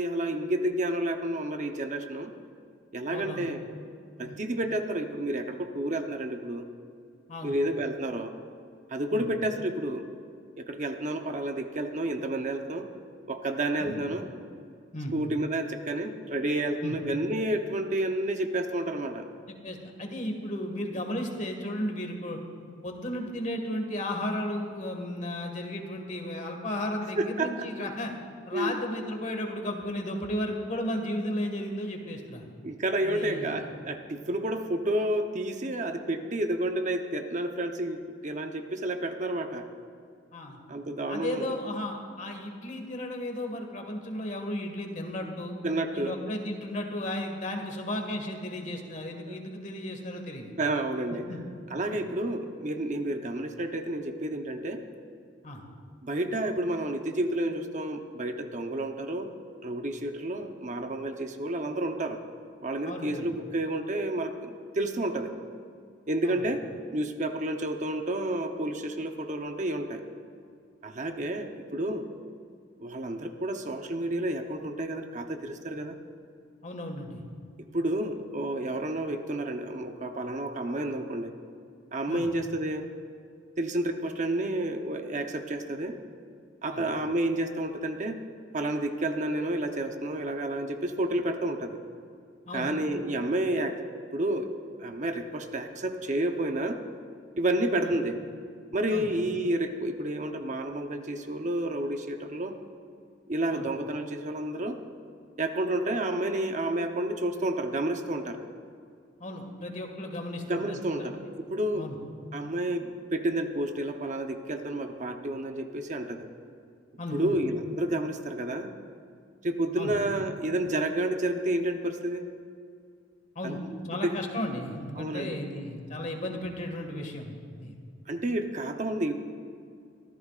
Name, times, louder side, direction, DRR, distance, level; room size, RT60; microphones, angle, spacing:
voice 1, 0.0-2.3 2.9-3.6 4.2-6.7 7.4-8.3 8.9-10.1 10.6-12.9 13.3-14.3 15.1-19.3 27.2-27.9 28.5-28.8 32.6-39.7 40.7-41.5 45.6-46.2 49.3-49.4 50.6-51.2 51.7-54.8 56.0-59.3 59.6-62.2 62.6-65.3 66.1-66.6 66.9-70.0 70.8-72.1 72.8-76.0 77.7-81.3 81.9-82.9 83.6-86.0 86.6-88.2 88.5-91.8 92.5-93.8 94.1-94.5 94.8-96.8 97.4-98.2 98.7-102.6 103.3-104.8 105.4-108.4 110.5-111.9 112.3-116.3 117.1-118.7 119.4-122.3 123.4-123.6 124.0-124.1 125.0-125.4 128.1-129.1, right 1 dB, 40° right, 5 dB, 0.8 m, -30 dB
voice 2, 3.1-3.5 4.2-4.3 7.3-7.6 9.1-9.3 13.8-14.0 14.9-15.1 16.8-17.0 19.5-22.4 22.8-28.1 28.5-32.4 33.0-33.6 40.3-40.6 41.1-45.5 45.9-50.5 51.3-51.4 55.4-55.6 62.8-63.3 66.2-66.4 76.6-77.2 82.1-82.3 86.7-86.8 92.4-92.7 97.8-97.9 98.9-99.1 103.5-103.7 109.2-111.1 111.7-112.0 117.0-117.4 119.7-120.0 123.3-127.7, left 1 dB, 40° left, 3 dB, 1.8 m, -34 dB
24.5 x 15.0 x 2.5 m, 2.3 s
head